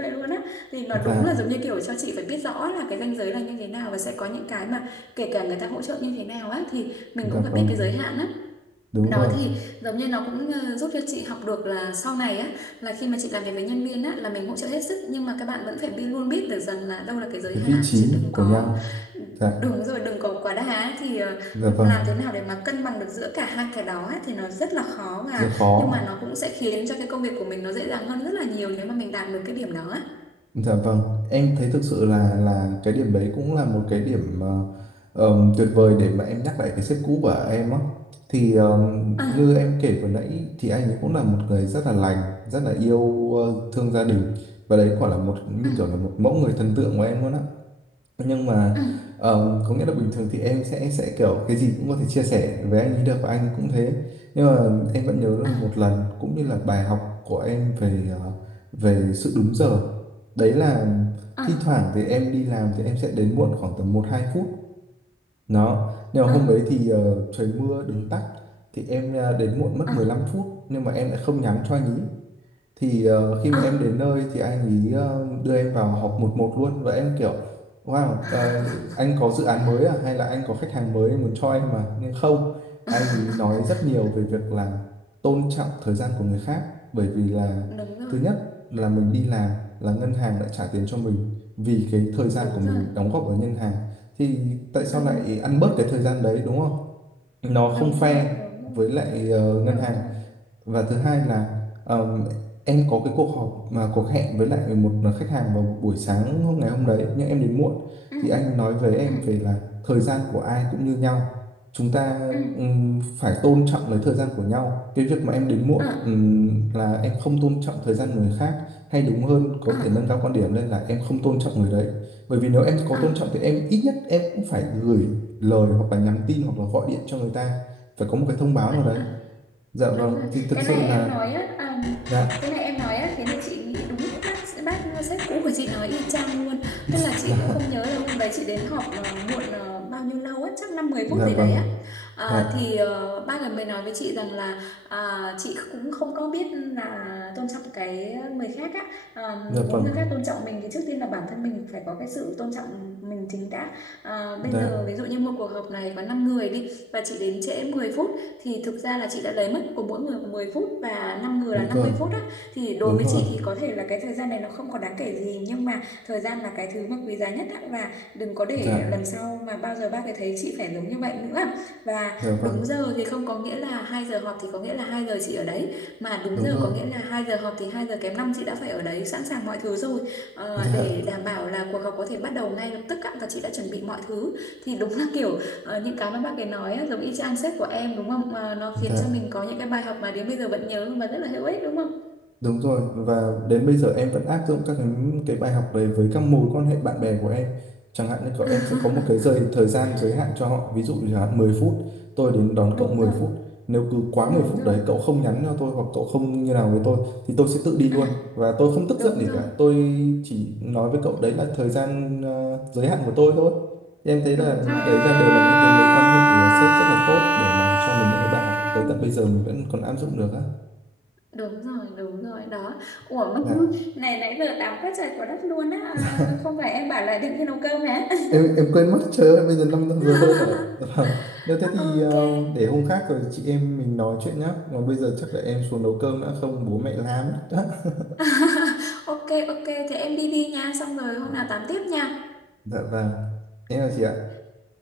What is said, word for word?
đấy luôn á. Thì nó đúng là Vâng. giống như kiểu cho chị phải biết rõ là cái ranh giới là như thế nào, và sẽ có những cái mà kể cả người ta hỗ trợ như thế nào á thì mình Dạ cũng phải biết cái vâng. giới hạn á. Đúng Đó rồi. thì giống như nó cũng ờ, giúp cho chị học được là sau này á, là khi mà chị làm việc với nhân viên á là mình hỗ trợ hết sức, nhưng mà các bạn vẫn phải biết luôn biết được rằng là đâu là cái giới Cái vị hạn, chứ trí đừng của có nhau. Dạ. đúng rồi, đừng có quá đà. Thì ờ, Dạ làm thế vâng. nào để mà cân bằng được giữa cả hai cái đó ấy, thì nó rất là khó, Rất và nhưng mà khó. nó cũng sẽ khiến cho cái công việc của mình nó dễ dàng hơn rất là nhiều nếu mà mình đạt được cái điểm đó á. Dạ vâng, em thấy thực sự là là cái điểm đấy cũng là một cái điểm ờ, ờm, tuyệt vời để mà em nhắc lại cái sếp cũ của em á. Thì ờm, À, như em kể vừa nãy thì anh ấy cũng là một người rất là lành, rất là yêu ờ, thương gia đình, và đấy quả là một ừ, như kiểu là một mẫu người thần tượng của em luôn á. Nhưng mà ừ, ờm, có nghĩa là bình thường thì em sẽ sẽ kiểu cái gì cũng có thể chia sẻ với anh ấy được, và anh cũng thế. Nhưng mà em vẫn nhớ là à, một lần cũng như là bài học của em về ờ, về sự đúng giờ. Đấy là thi à, thoảng thì em đi làm thì em sẽ đến muộn khoảng tầm một hai phút, đó, nhưng mà hôm đấy à, thì ờ, trời mưa đường tắc, thì em ờ, đến muộn mất mười lăm phút, nhưng mà em lại không nhắn cho anh ấy. Thì ờ, khi mà em à, đến nơi thì anh ấy ờ, đưa em vào họp một một luôn, và em kiểu wow, ờ, anh có dự án mới à, hay là anh có khách hàng mới anh muốn cho em mà. Nhưng không, anh ấy nói rất nhiều về việc là tôn trọng thời gian của người khác, bởi vì là đúng rồi, thứ nhất là mình đi làm là ngân hàng đã trả tiền cho mình vì cái thời gian của đúng rồi, mình đóng góp ở ngân hàng, thì tại sao đúng, lại ăn bớt cái thời gian đấy, đúng không? Nó không đúng rồi, fair đúng rồi, với lại ờ, ngân đúng hàng. rồi, Và thứ hai là ờm, em có cái cuộc họp mà cuộc hẹn với lại một khách hàng vào buổi sáng hôm ngày hôm đấy, nhưng em đến muộn. ừ, Thì anh nói với ừ, em về là thời gian của ai cũng như nhau, chúng ta ừ, ừm, phải tôn trọng lấy thời gian của nhau. Cái việc mà em đến muộn à, ừm, là em không tôn trọng thời gian người khác, hay đúng hơn có thể nâng à, cao quan điểm lên là em không tôn trọng người đấy. Bởi vì nếu em có tôn trọng à, thì em ít nhất em cũng phải gửi lời hoặc là nhắn tin hoặc là gọi điện cho người ta, phải có một cái thông báo nào đấy. à. Dạ Đúng rồi. vâng, thì thực Cái sự này em là nói á, à, dạ. cái này em nói á khiến cho chị nghĩ đúng bác bác sếp cũ của chị nói y chang luôn. Tức là chị cũng không Dạ. nhớ là hôm đấy chị đến họp ờ, muộn ờ, bao nhiêu lâu á, chắc năm mười phút Dạ gì đấy á. vâng. À, Dạ. thì ờ, bác ấy mới nói với chị rằng là à, chị cũng không có biết là tôn trọng cái người khác á. À, Dạ muốn người khác vâng. tôn trọng mình thì trước tiên là bản thân mình phải có cái sự tôn trọng mình chính đã. À, bây giờ Dạ. ví dụ như một cuộc họp này có năm người đi và chị đến trễ mười phút, thì thực ra là chị đã lấy mất của mỗi người mười phút, và năm người là Đúng năm mươi rồi. phút á. Thì đối Đúng với rồi. chị thì có thể là cái thời gian này nó không có đáng kể gì, nhưng mà thời gian là cái thứ mà quý giá nhất á, và đừng có để Dạ. lần sau mà bao giờ bác ấy thấy chị phải giống như vậy nữa. Và Dạ đúng vâng. giờ thì không có nghĩa là hai giờ họp thì có nghĩa là hai giờ chị ở đấy, mà đúng Đúng giờ có rồi. nghĩa là hai giờ họp thì hai giờ kém năm chị đã phải ở đấy sẵn sàng mọi thứ rồi, ờ, để Dạ. đảm bảo là cuộc họp có thể bắt đầu ngay lập tức á, và chị đã chuẩn bị mọi thứ. Thì đúng là kiểu ờ, những cái mà bác ấy nói á, giống y chang sếp của em đúng không? Ờ, nó khiến cho Dạ. mình có những cái bài học mà đến bây giờ vẫn nhớ và rất là hữu ích đúng không? Đúng rồi, và đến bây giờ em vẫn áp dụng các cái, cái bài học đấy với các mối quan hệ bạn bè của em. Chẳng hạn như cậu em sẽ có một cái giới thời gian giới hạn cho họ, ví dụ như là mười phút, tôi đến đón cậu Đúng rồi, mười phút. Nếu cứ quá mười đúng phút rồi, đấy cậu không nhắn cho tôi hoặc cậu không như nào với tôi thì tôi sẽ tự đi luôn, và tôi không tức giận đúng gì rồi, cả. Tôi chỉ nói với cậu đấy là thời gian ờ, giới hạn của tôi thôi. Thì em thấy là đúng rồi. đấy là đều là những cái mối quan hệ sếp rất là tốt để mà cho mình những cái bài học tới tận bây giờ mình vẫn còn áp dụng được á. Đúng rồi, đúng rồi, đó. Ủa, mà Dạ. này nãy giờ tám quá trời quá đất luôn á, à, không phải em bảo là định đi nấu cơm hả? em em quên mất, trời ơi bây giờ năm năm giờ hơn rồi. Vâng. Nếu thế thì Ok, ờ, để hôm khác rồi chị em mình nói chuyện nhá, còn bây giờ chắc là em xuống nấu cơm nữa, không bố mẹ la mất. ok, ok, thế em đi đi nha, xong rồi hôm nào tám tiếp nha. Dạ vâng, em là chị ạ.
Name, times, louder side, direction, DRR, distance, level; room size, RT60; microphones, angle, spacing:
voice 1, 0.0-8.3 9.0-30.1 39.2-39.4 45.6-45.9 48.7-49.0 55.4-55.7 61.4-61.6 66.3-66.4 69.9-70.0 73.5-73.7 78.2-79.0 82.9-83.8 87.7-88.2 92.4-92.9 94.9-95.2 97.7-98.8 99.6-100.2 108.1-108.4 109.1-109.2 112.3-112.6 115.8-116.0 119.7-119.9 122.9-123.2 128.7-129.1 129.9-132.0 132.4-192.0 198.5-199.1 202.7-203.2 204.3-204.8 207.9-208.1 209.0-209.5 214.3-215.6 221.3-228.7 230.0-230.7 231.0-232.4 238.2-242.2 243.9-244.1, left 1 dB, 20° left, 2 dB, 2.9 m, -28 dB
voice 2, 0.9-1.3 7.2-7.8 8.9-9.4 17.5-18.8 19.4-19.6 21.5-22.1 25.4-26.0 30.5-34.8 35.1-37.9 38.3-47.5 48.2-48.8 49.2-54.0 54.3-58.4 58.7-59.9 60.4-61.2 61.5-64.6 65.5-68.3 68.7-72.1 72.8-77.4 77.8-82.5 82.9-84.8 85.2-87.7 88.1-88.4 88.7-91.3 91.6-93.8 94.2-96.8 97.4-98.4 98.7-100.1 100.7-101.6 101.9-102.4 102.7-111.3 111.7-118.6 118.9-121.9 122.3-127.6 128.0-129.1 129.7-131.2 132.1-132.3 136.9-137.6 141.1-141.6 142.3-142.5 149.5-150.0 154.4-154.7 161.5-162.0 162.8-163.3 168.6-168.8 172.2-172.6 176.4-176.8 180.6-180.9 188.8-189.1 192.4-197.6 197.9-201.8 202.2-203.3 203.7-213.6 214.0-220.5 223.4-223.6 226.0-226.3 228.3-238.1 242.7-243.3 243.7-244.2, right 1 dB, 35° right, 4 dB, 1.3 m, -21 dB
sound 1, 131.8-132.5 132.8-133.3 133.7-134.4 134.7-135.3 135.7-136.3 136.6-137.2 137.6-138.3 138.6-139.5, left 3 dB, 90° left, 4.2 m, -32 dB
Bowed string instrument, 214.7-219.3, right 1 dB, 10° right, 0.7 m, -18 dB
24.0 x 15.5 x 9.1 m, 1.0 s
head